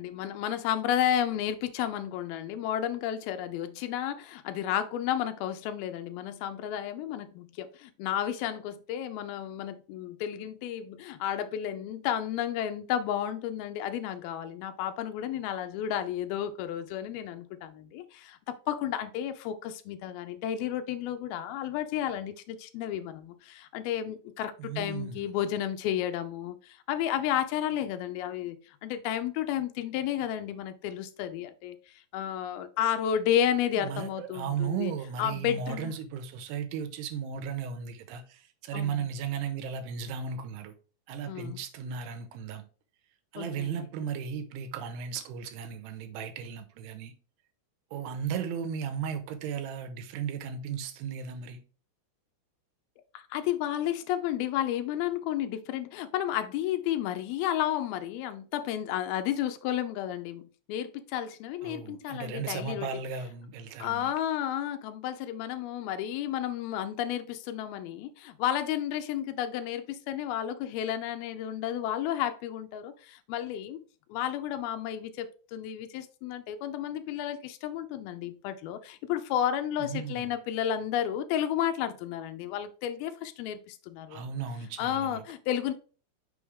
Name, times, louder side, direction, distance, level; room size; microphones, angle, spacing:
voice 1, 0.0-34.9 35.2-35.9 38.7-39.1 41.3-41.6 43.4-43.9 53.1-60.4 60.7-62.9 63.8-73.8 74.1-84.2 84.8-85.7, left 10 dB, 80° left, 2.2 m, -32 dB
voice 2, 24.6-25.3 33.7-40.7 41.1-42.6 43.3-47.1 47.9-51.6 61.6-64.1 79.8-80.3 84.1-85.2, right 7 dB, 80° right, 2.8 m, -35 dB
6.2 x 4.8 x 3.5 m
omnidirectional pair, 4.9 m